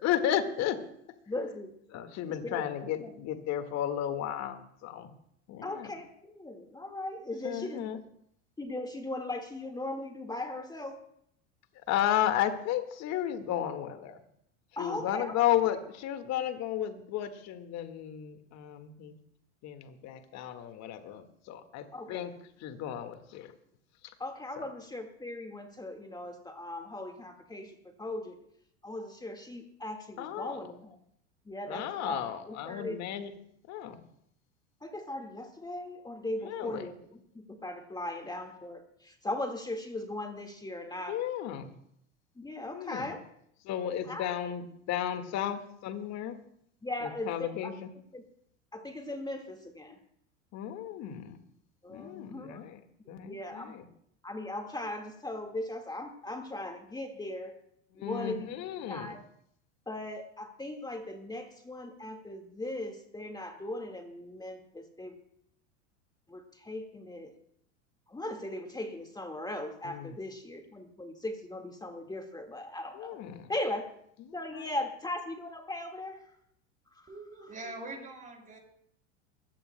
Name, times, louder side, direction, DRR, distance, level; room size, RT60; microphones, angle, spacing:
voice 1, 0.0-0.8 1.9-5.1 5.5-5.9 7.4-8.0 11.9-14.2 14.8-19.1 19.6-22.3 22.6-23.5 30.2-30.6 31.7-33.3 33.7-34.0 36.4-36.9 41.1-41.8 42.7-43.1 43.6-46.4 47.0-47.9 50.5-51.4 51.9-52.8 53.1-53.8 57.9-59.2 69.8-70.2 72.9-73.5 74.3-74.7, left 11 dB, 50° left, 8 dB, 1.8 m, -33 dB
voice 2, 1.3-1.7 2.4-3.1 5.6-8.0 8.6-11.0 14.8-15.5 21.9-22.2 24.2-28.4 28.8-31.0 31.5-33.0 34.8-41.2 42.4-43.2 44.0-44.3 46.8-47.7 48.1-48.2 48.7-50.0 51.8-52.6 53.1-53.7 54.2-57.6 58.0-59.2 59.9-65.2 66.3-67.3 68.1-73.2 73.5-73.9 74.3-76.3 77.0-77.1, left 1 dB, 10° left, 4 dB, 1.8 m, -38 dB
voice 3, 77.1-78.6, right 2 dB, 20° right, 0 dB, 6.0 m, -43 dB
22.0 x 16.0 x 2.2 m, 0.69 s
hypercardioid pair, 90°, 35 cm